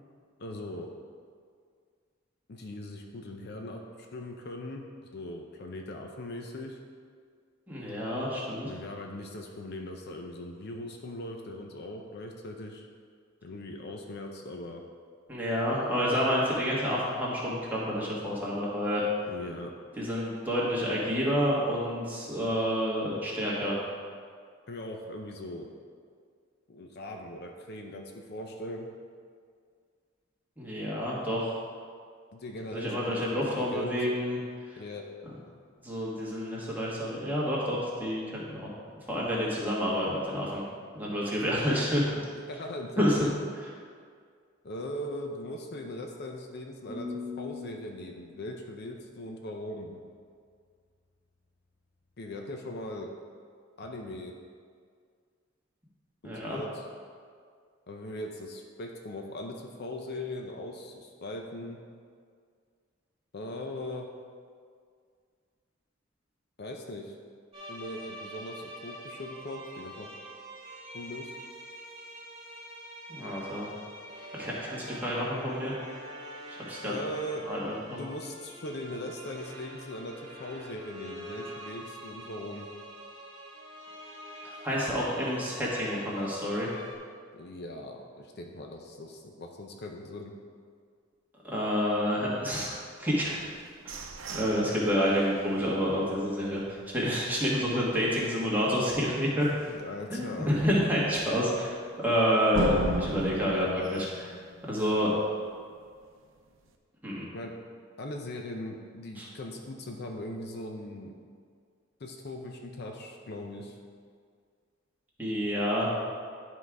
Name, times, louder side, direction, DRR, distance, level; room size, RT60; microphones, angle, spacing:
voice 1, 0.4-0.9 2.5-3.8 4.1-4.9 5.1-6.8 8.6-12.9 13.4-14.8 19.3-19.7 24.7-25.7 26.7-28.9 32.3-34.0 34.8-35.0 41.4-41.8 42.3-43.3 44.6-47.1 47.4-50.0 52.2-53.1 53.8-54.3 56.5-56.9 57.9-61.8 63.3-64.1 66.6-67.2 67.7-70.1 70.9-71.3 76.8-77.4 77.7-80.1 80.4-82.7 87.3-90.3 99.7-100.5 107.3-107.5 108.0-111.1 112.0-113.8, left 1 dB, 55° left, 2 dB, 0.6 m, -40 dB
voice 2, 7.7-8.7 15.3-19.0 20.0-23.8 30.6-31.6 32.7-34.4 35.8-38.7 39.1-40.6 40.9-42.1 43.0-43.3 56.2-56.6 73.1-73.7 74.4-75.7 76.5-76.9 77.4-78.0 84.4-86.7 91.4-92.7 93.0-93.4 94.3-99.5 100.1-104.3 104.7-105.1 107.0-107.2 109.2-109.3 115.2-115.9, equal, 10° right, -6 dB, 1.6 m, -29 dB
sound 1, 46.9-49.8, left 5 dB, 20° left, 1.0 m, -42 dB
sound 2, 67.5-86.9, equal, 30° right, 1.6 m, -45 dB
sound 3, 93.3-97.1 97.6-97.7 98.1-98.5 98.9-99.0 99.4-99.5 102.5-105.2, right 2 dB, 70° right, 0.6 m, -36 dB
10.5 x 3.8 x 4.7 m, 2.1 s
head